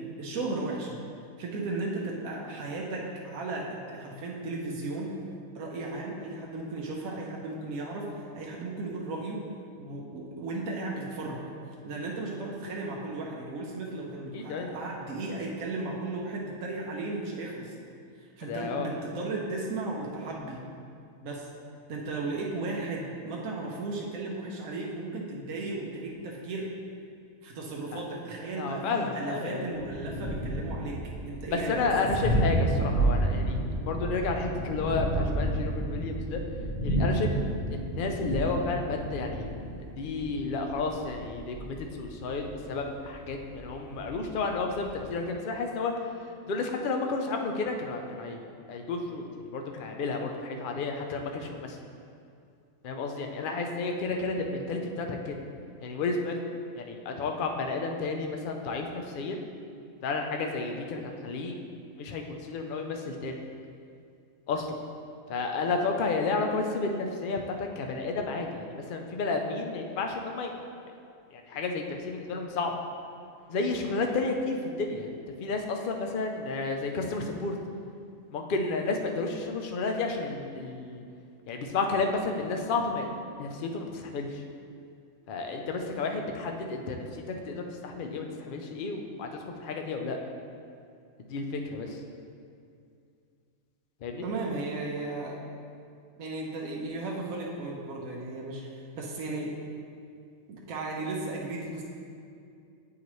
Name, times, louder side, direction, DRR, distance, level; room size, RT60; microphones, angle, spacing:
voice 1, 0.2-1.0 1.4-5.2 5.5-9.4 9.8-11.4 11.8-17.8 18.2-20.6 21.2-21.5 21.9-26.7 27.4-32.1 94.2-95.4 96.2-99.6 100.5-101.8, right 2 dB, 80° right, -3 dB, 1.2 m, -35 dB
voice 2, 14.3-14.7 18.4-18.9 27.9-28.0 28.6-29.7 31.5-36.4 36.8-39.5 39.9-45.9 46.2-51.8 52.8-55.4 55.8-56.4 56.7-59.4 60.0-61.6 62.0-63.4 64.5-64.8 65.3-70.5 71.3-72.7 73.5-77.6 78.3-81.0 81.5-83.1 83.4-84.4 85.3-90.2 91.3-92.0 94.0-94.3, left 3 dB, 55° left, 3 dB, 0.6 m, -31 dB
Thunder, 29.7-45.0, right 1 dB, 70° left, 2.3 m, -31 dB
8.3 x 4.9 x 3.1 m, 2.4 s
omnidirectional pair, 1.4 m